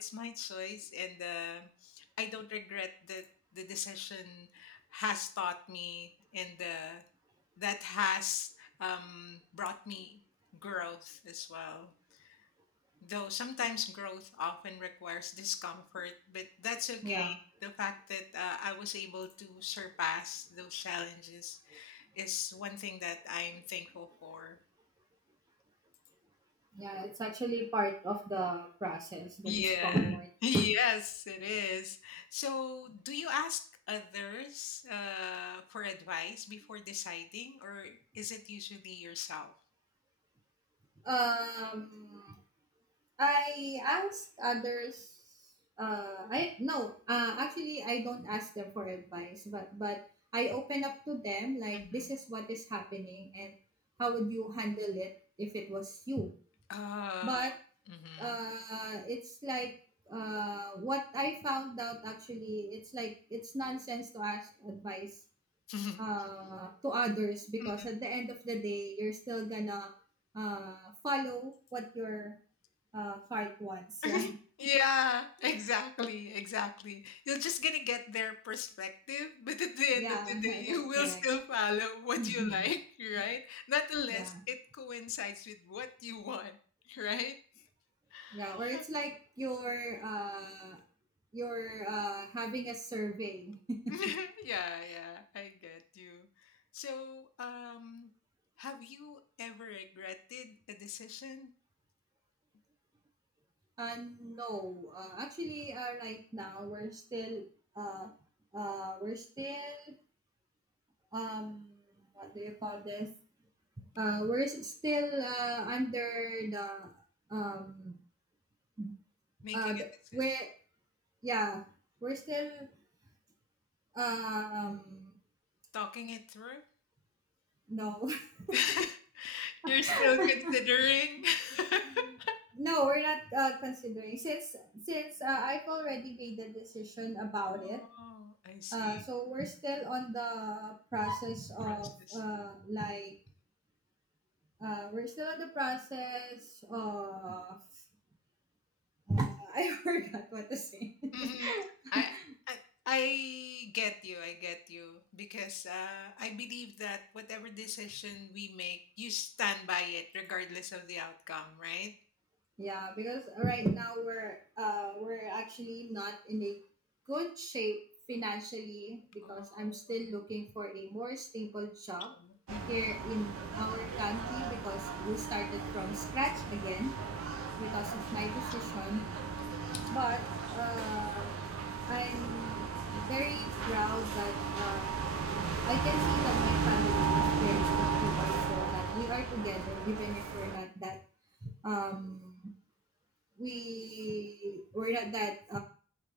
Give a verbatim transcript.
it's my choice, and uh, I don't regret that the decision has taught me, and uh, that has um, brought me growth as well. Though sometimes growth often requires discomfort, but that's okay. Yeah. The fact that uh, I was able to surpass those challenges is one thing that I'm thankful for. Yeah, it's actually part of the process, the Yeah. discomfort. Yes, it is. So, do you ask others uh, for advice before deciding, or is it usually yourself? Um, I asked others. Uh, I no. Uh, actually, I don't ask them for advice, but but I open up to them. Like, this is what is happening, and how would you handle it if it was you? Uh, But mhm. uh, it's like uh, what I found out. Actually, it's like it's nonsense to ask advice uh, to others, because at the end of the day, you're still gonna uh, follow what your uh, heart wants, right? Yeah, exactly, exactly. You're just gonna get their perspective, but at the end of the Yeah, day, you that's will correct. still follow what you like, right? Not unless Yeah, it coincides with what you want, right? yeah. Or it's like you're uh, you're uh, having a survey. Yeah, yeah, I get you. So, um, have you ever regretted a decision? And no, uh, actually, uh, right now we're still uh, uh, we're still um, what do you call this? Uh, we're still uh, under the um, uh, Making a the, decision? we're yeah, we're still um, Talking it through? no. You're still considering? No, we're not uh, considering, since since uh, I've already made the decision about it. Oh, I Uh, see. so we're still on the process of Process. uh, like uh, we're still on the process of uh, I forgot what to say. Mhm. I, I I get you. I get you because uh, I believe that whatever decision we make, you stand by it regardless of the outcome, right? Yeah, because right now we're uh, we're actually not in a good shape financially, because I'm Oh, still looking for a more stable job here in our country, because we started from scratch again because of my decision. But uh, I'm very proud that uh, I can see that my family is very happy also that we are together, even if we're not that um we we're not that uh,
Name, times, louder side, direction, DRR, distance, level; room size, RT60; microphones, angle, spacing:
voice 1, 0.0-3.2 3.5-7.0 7.6-10.2 10.6-11.9 12.2-12.4 13.0-17.3 17.6-24.6 29.4-30.2 30.4-39.5 51.7-52.1 56.7-57.5 57.9-58.4 65.7-66.0 67.6-67.7 74.0-74.3 74.6-86.6 86.9-87.3 88.1-88.8 93.9-96.3 96.7-98.1 98.6-101.5 119.4-119.8 125.7-126.6 128.5-132.3 137.4-139.0 141.6-141.8 142.1-142.2 151.1-151.5 151.9-152.1 152.5-152.6 152.9-161.9 169.2-170.1 172.2-172.9 179.7-179.9, left 7 dB, 75° left, 9 dB, 0.4 m, -37 dB
voice 2, 17.0-17.4 26.7-29.5 29.8-30.3 30.5-30.6 41.0-42.4 43.2-45.2 45.8-50.0 50.3-53.6 54.0-55.1 55.4-56.3 57.2-57.5 58.2-59.7 60.1-65.1 66.0-69.9 70.3-72.4 72.9-74.3 75.4-75.5 80.0-81.2 82.2-82.5 84.1-84.4 88.3-89.1 89.4-90.8 91.3-93.9 94.9-95.0 103.8-107.5 107.8-108.1 108.5-109.9 111.1-111.8 112.1-113.1 113.8-116.9 117.3-118.0 118.8-118.9 119.5-119.9 120.1-120.5 121.2-121.6 122.0-122.7 123.9-125.0 127.7-128.5 129.8-130.5 132.6-137.8 138.7-143.1 144.6-147.6 149.1-150.9 151.4-151.6 151.9-152.2 162.6-166.6 167.1-167.8 168.1-172.1 172.7-176.9 177.6-179.0 179.9-180.2 180.5-185.1 185.7-191.0 191.4-192.4 193.4-195.6, right 1 dB, 20° right, 3 dB, 0.4 m, -37 dB
sound 1, 172.5-190.6, right 5 dB, 85° right, 0.4 m, -35 dB
3.3 x 2.5 x 3.3 m, 0.42 s
head